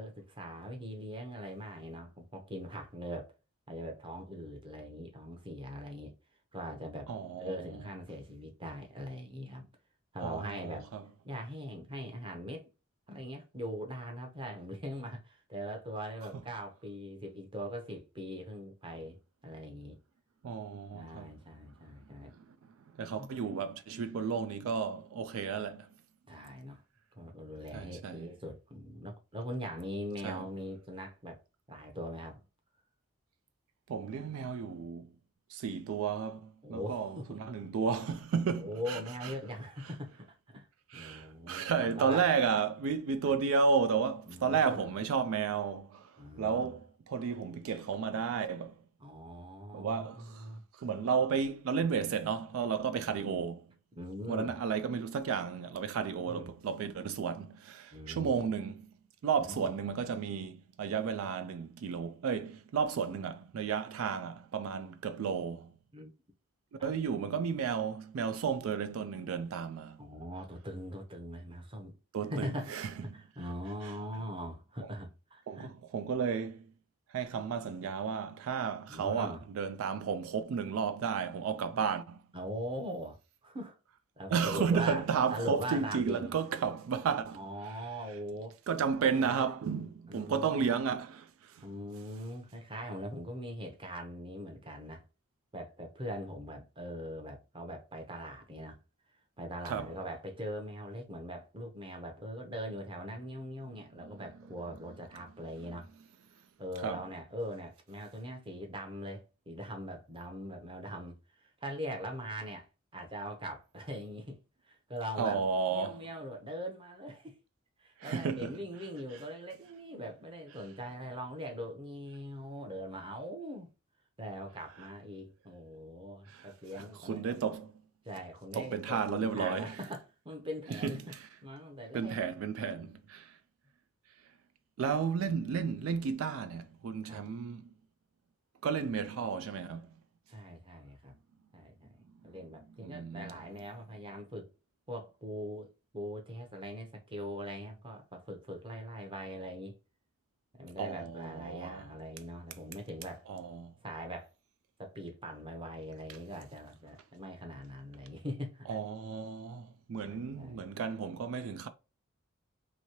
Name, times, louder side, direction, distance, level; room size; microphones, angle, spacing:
voice 1, 0.0-3.3 3.7-6.1 6.5-7.1 7.4-9.7 10.1-10.9 11.2-12.7 13.1-19.2 19.4-20.0 20.9-22.3 23.1-23.3 26.2-26.8 27.2-31.4 31.7-32.4 36.6-37.4 38.6-40.7 40.9-42.3 43.2-43.4 44.3-44.9 46.2-46.8 49.0-50.6 53.0-53.4 54.0-54.5 56.3-56.5 57.9-58.5 59.4-59.7 65.9-66.1 66.8-66.9 70.0-72.0 72.3-75.7 78.9-79.4 82.3-83.2 83.4-83.8 84.2-85.0 85.3-86.3 87.3-89.5 90.1-90.7 91.6-95.0 95.5-98.8 99.4-105.9 106.6-114.4 114.6-115.4 115.7-117.4 117.8-123.7 124.2-127.4 128.0-131.1 131.4-132.2 137.0-137.2 140.3-141.2 141.5-141.9 142.2-144.5 144.9-149.8 150.6-153.3 153.8-154.3 154.8-158.7 159.9-160.6, equal, 25° right, 0.7 m, -42 dB
voice 2, 7.1-7.8 10.2-11.0 20.4-21.4 22.4-22.6 22.9-25.9 27.7-28.3 30.2-30.5 33.9-35.1 35.5-39.3 40.9-46.1 46.4-48.8 49.7-50.5 50.8-53.6 54.3-58.8 59.2-65.7 66.8-70.0 72.1-72.9 73.8-73.9 75.5-76.6 77.1-82.2 84.3-87.8 88.7-91.7 99.7-99.9 104.0-104.2 106.8-107.0 115.2-116.1 118.0-118.5 119.1-119.2 126.3-127.7 128.5-129.8 130.7-131.3 131.9-133.4 134.8-137.7 138.6-139.9 142.8-143.3 150.8-151.9 153.3-153.7 158.7-161.7, right 6 dB, 80° right, 0.3 m, -33 dB
3.0 x 2.7 x 2.8 m
head